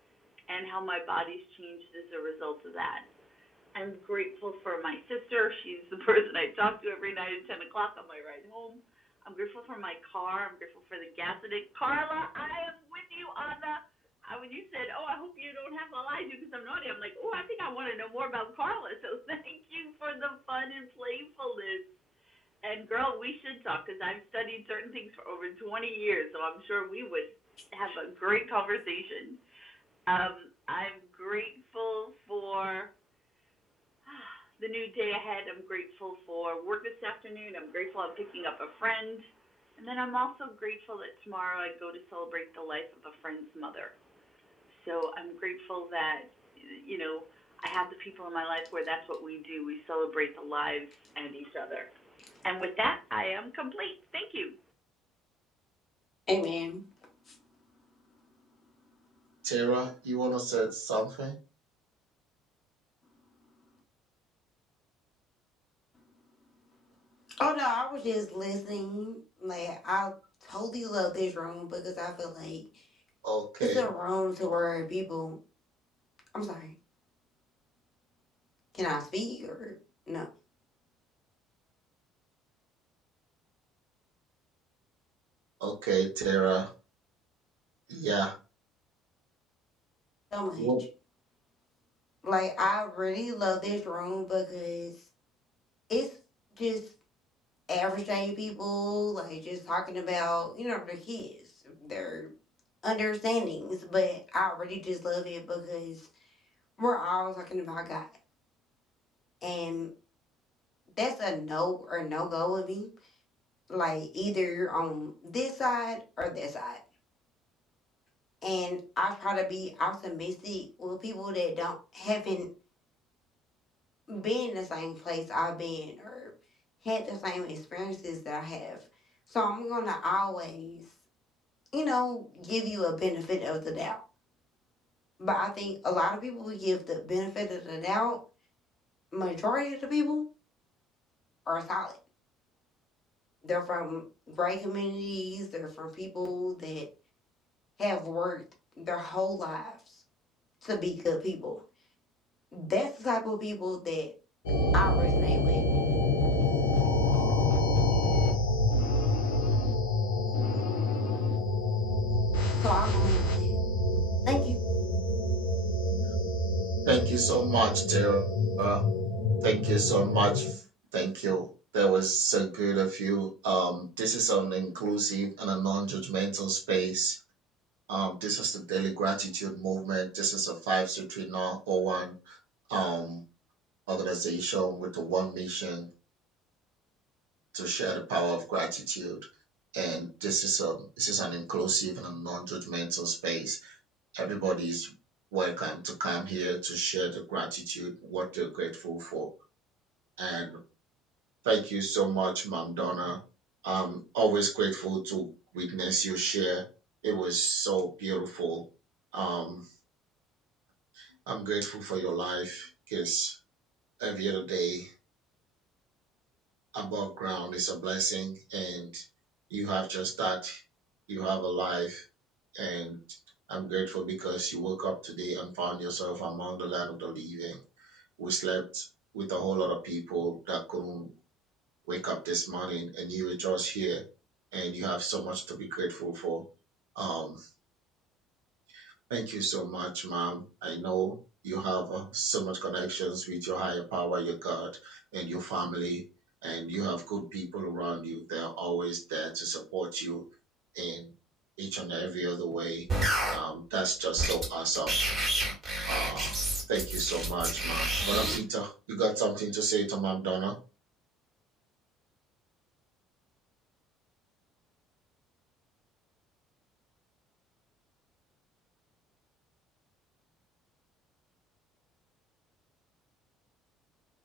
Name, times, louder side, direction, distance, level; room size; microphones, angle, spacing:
voice 1, 0.5-3.3 3.7-8.8 9.2-10.6 10.9-13.8 14.2-21.8 22.6-27.3 27.7-29.8 30.1-32.9 34.1-39.3 39.8-43.9 44.8-46.3 46.5-54.5, equal, 5° right, 0.6 m, -36 dB
voice 2, 56.3-56.8 67.4-70.1 70.4-72.7 73.6-75.4 76.3-76.7 78.7-79.8 80.1-80.3 90.3-90.7 92.2-94.9 95.9-96.2 96.6-96.9 97.7-102.3 102.8-106.1 106.8-108.1 109.4-109.9 111.0-112.9 113.7-116.8 118.4-122.5 124.1-126.3 126.8-128.8 129.3-130.8 131.7-134.0 135.2-138.2 139.1-140.3 141.5-142.0 143.4-146.9 147.8-148.4 148.8-149.8 150.6-151.6 152.5-154.1 154.7-155.6 162.5-163.5 164.3-164.6, left 2 dB, 40° left, 1.0 m, -32 dB
voice 3, 59.4-61.4 73.2-73.8 85.6-86.7 87.9-88.3 90.6-90.8 166.9-168.2 168.6-168.8 169.4-170.6 170.9-177.2 177.9-182.4 182.7-183.2 183.9-185.9 187.5-189.2 189.7-193.7 194.1-194.9 195.3-199.3 200.2-200.6 201.4-203.2 203.6-205.3 205.5-206.6 207.0-208.6 209.1-209.6 210.9-213.4 214.0-214.9 216.7-219.0 219.5-220.6 221.1-222.0 222.5-223.0 223.5-227.6 227.9-228.9 229.1-231.1 231.9-234.0 234.5-236.4 237.0-237.5 238.7-241.2 241.4-246.0 246.4-250.2 250.7-251.1 251.6-252.8 253.3-255.0 255.9-256.4 256.7-260.5, right 4 dB, 80° right, 0.7 m, -31 dB
sound 1, 154.5-170.5, left 1 dB, 80° left, 0.5 m, -27 dB
sound 2, 252.9-253.4 254.2-254.5 254.7-258.4, right 1 dB, 35° right, 1.4 m, -29 dB
2.5 x 2.3 x 2.5 m
hypercardioid pair, 60°, 0 cm